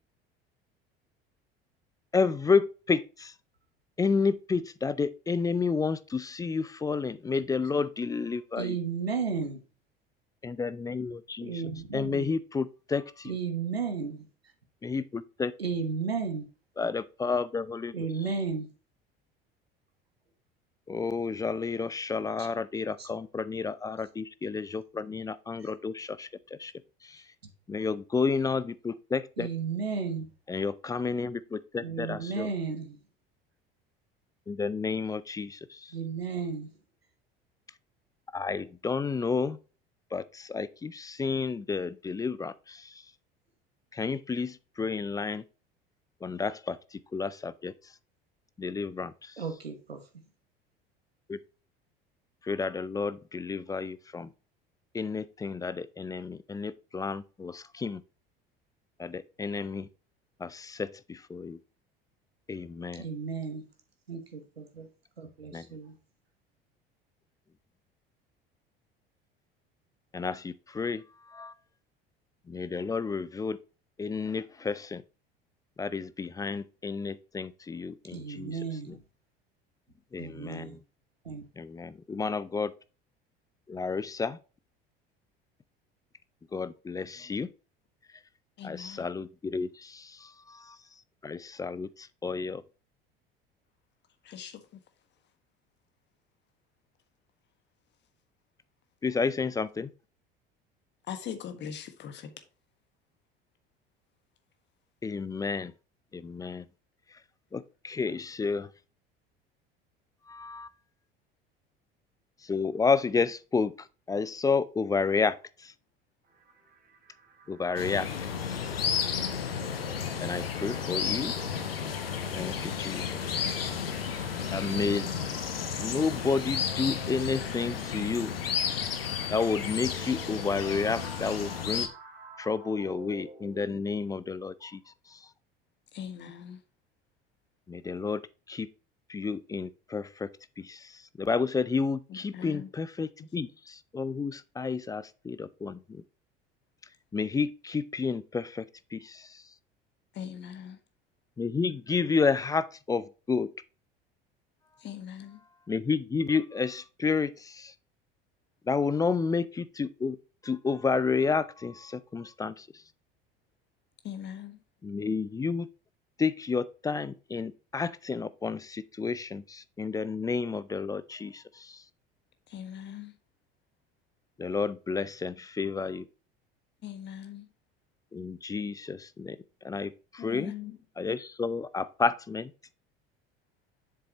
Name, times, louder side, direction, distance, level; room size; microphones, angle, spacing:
voice 1, 2.1-3.3 4.0-8.8 10.4-11.6 11.9-13.3 14.8-15.5 16.8-17.9 20.9-26.3 26.6-26.7 27.0-27.2 27.7-29.5 30.5-32.5 34.5-35.9 38.3-39.6 40.1-43.0 43.9-45.4 46.2-47.7 48.6-49.4 51.3-51.4 52.4-54.3 54.9-58.0 59.0-59.9 60.4-61.6 62.5-63.1 65.5-65.7 70.1-71.5 72.5-73.6 74.0-75.0 75.8-78.6 78.9-79.0 80.1-80.8 81.6-82.7 83.7-84.4 86.5-87.5 88.6-90.8 91.2-92.6 99.0-99.9 105.0-105.7 106.1-106.7 107.5-108.7 110.3-110.7 112.4-115.7 117.5-118.1 118.4-118.7 119.5-119.6 120.2-121.3 122.3-123.5 124.5-125.1 125.8-128.3 129.3-131.9 132.4-134.8 135.1-135.2 137.7-138.2 138.5-138.7 139.1-140.3 140.6-146.0 147.1-148.6 148.9-149.4 151.4-153.5 155.7-157.7 158.7-160.2 160.4-162.7 164.8-165.7 166.2-171.8 174.4-176.1 178.1-179.4 179.6-180.5 181.0-182.5, left 5 dB, 10° left, 0.4 m, -31 dB
voice 2, 8.6-9.6 11.4-12.3 13.2-14.3 15.6-16.5 17.9-18.7 22.4-22.5 23.0-23.1 25.6-25.7 29.4-30.3 31.8-33.0 35.9-36.7 49.4-50.0 63.0-63.7 64.1-64.9 65.2-66.0 78.1-79.0 80.2-80.8 81.2-81.4, right 5 dB, 80° right, 1.2 m, -34 dB
voice 3, 88.6-89.1 94.2-94.8 101.1-102.3 135.9-136.6 142.1-142.7 143.2-143.5 150.1-150.8 154.8-155.4 164.0-164.6 172.5-173.1 176.8-177.5 180.2-180.8, left 9 dB, 35° left, 1.5 m, -41 dB
sound 1, 116.2-134.2, right 3 dB, 35° right, 3.0 m, -50 dB
sound 2, 117.8-131.9, left 7 dB, 70° left, 1.1 m, -32 dB
7.5 x 6.7 x 2.9 m
figure-of-eight pair, 65°, 30 cm